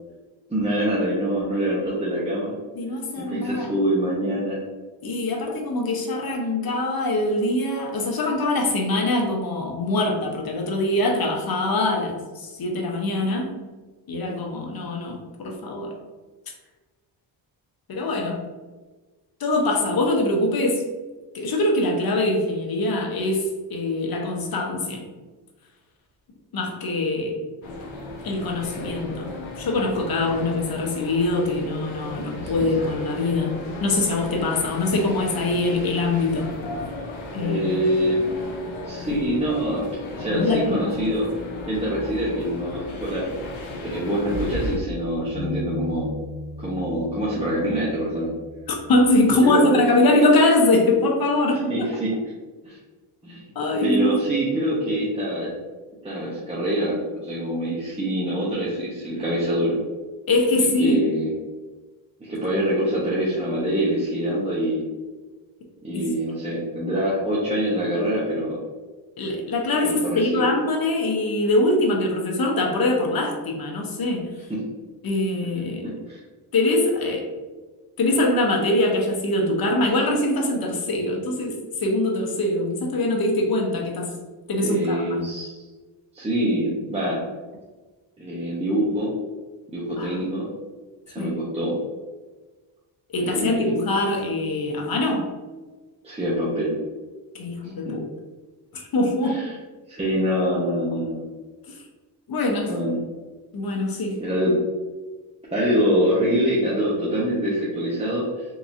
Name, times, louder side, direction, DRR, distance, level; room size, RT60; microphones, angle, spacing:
voice 1, 0.5-2.5 3.2-4.6 32.4-32.7 37.4-38.2 38.8-39.9 40.1-41.3 41.7-43.3 43.9-46.2 46.6-48.3 49.4-49.8 51.7-52.3 52.6-52.8 53.2-53.4 53.8-55.5 56.0-57.0 57.2-59.8 60.6-61.3 62.2-64.8 65.8-68.6 69.8-70.5 74.5-74.6 75.8-76.2 84.6-85.6 86.1-87.2 88.2-89.1 89.7-90.4 91.1-91.7 93.2-93.9 96.0-96.7 97.8-97.9 99.2-99.4 99.9-101.2 102.7-103.0 104.2-104.5 105.5-108.5, equal, 15° right, -8 dB, 0.8 m, -25 dB
voice 2, 2.7-3.7 5.0-13.5 14.1-16.0 17.9-18.4 19.4-20.8 21.3-25.0 26.5-27.4 28.2-33.5 33.8-36.5 37.3-37.7 40.3-40.8 48.7-51.9 53.5-54.2 60.3-61.0 65.9-66.0 69.2-74.3 75.0-75.9 76.5-77.3 78.0-84.1 84.5-85.3 90.0-90.2 91.2-91.4 93.1-95.3 97.3-98.0 98.7-99.4 101.7-101.8 102.3-102.7 103.5-104.3, left 2 dB, 50° left, 1 dB, 0.9 m, -23 dB
sound 1, 27.6-44.8, left 2 dB, 75° left, 0.8 m, -35 dB
sound 2, 45.2-49.5, left 1 dB, 45° right, 1.2 m, -36 dB
3.7 x 2.9 x 2.6 m, 1.3 s
cardioid pair, 90°, 47 cm